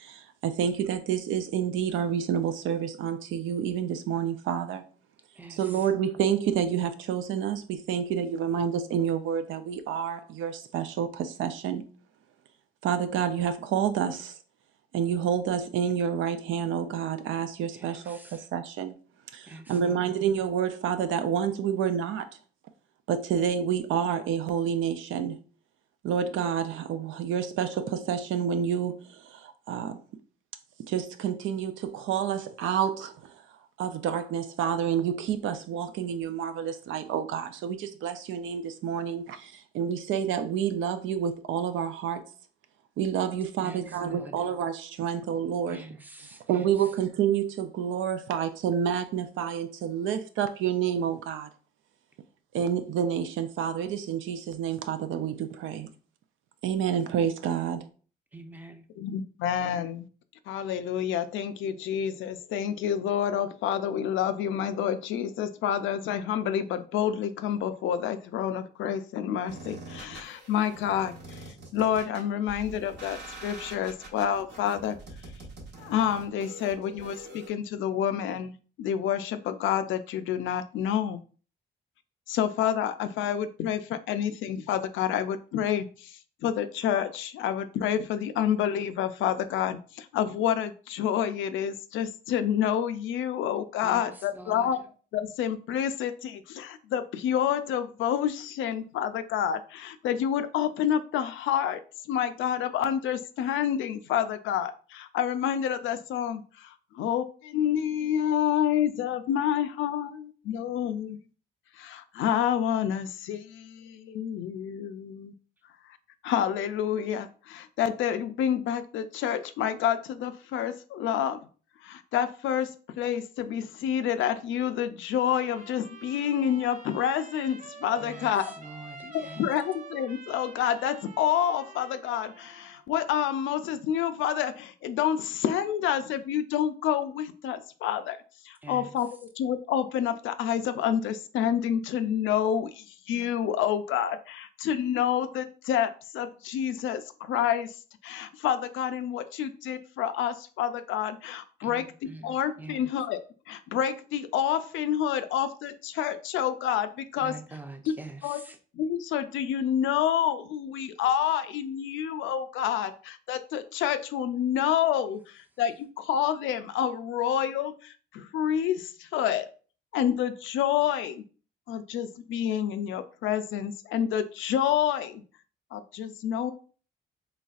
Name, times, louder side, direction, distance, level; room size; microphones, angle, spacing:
voice 1, 0.0-4.8 5.5-11.8 12.8-14.3 14.9-19.0 19.3-22.2 23.1-25.4 26.0-29.0 29.3-30.0 30.9-33.1 33.8-42.2 43.0-45.8 46.5-51.5 52.5-55.9 56.6-57.9, right 8 dB, 80° right, 0.5 m, -29 dB
voice 2, 5.3-5.9 17.7-18.5 19.4-20.1 43.6-44.5 45.7-46.9 58.3-58.9 93.8-94.8 128.0-129.4 138.6-138.9 151.6-152.9 157.2-158.6, right 2 dB, 10° right, 0.5 m, -45 dB
voice 3, 59.0-60.1 60.5-71.4 71.7-75.0 75.8-78.5 78.8-81.2 82.3-94.8 95.1-101.8 102.1-111.2 111.8-115.3 116.2-121.4 121.8-122.7 123.0-128.4 129.0-138.2 138.4-139.1 139.4-147.7 148.0-151.8 152.2-153.2 153.5-157.3 157.9-158.0 158.2-158.4 158.7-169.5 169.9-171.2 171.7-175.2 175.7-176.5, left 9 dB, 80° left, 0.4 m, -28 dB
sound 1, 69.5-77.5, right 2 dB, 65° right, 1.1 m, -45 dB
Trumpet, 125.2-132.8, right 3 dB, 40° right, 0.9 m, -47 dB
4.0 x 3.2 x 2.4 m
cardioid pair, 90°, 20 cm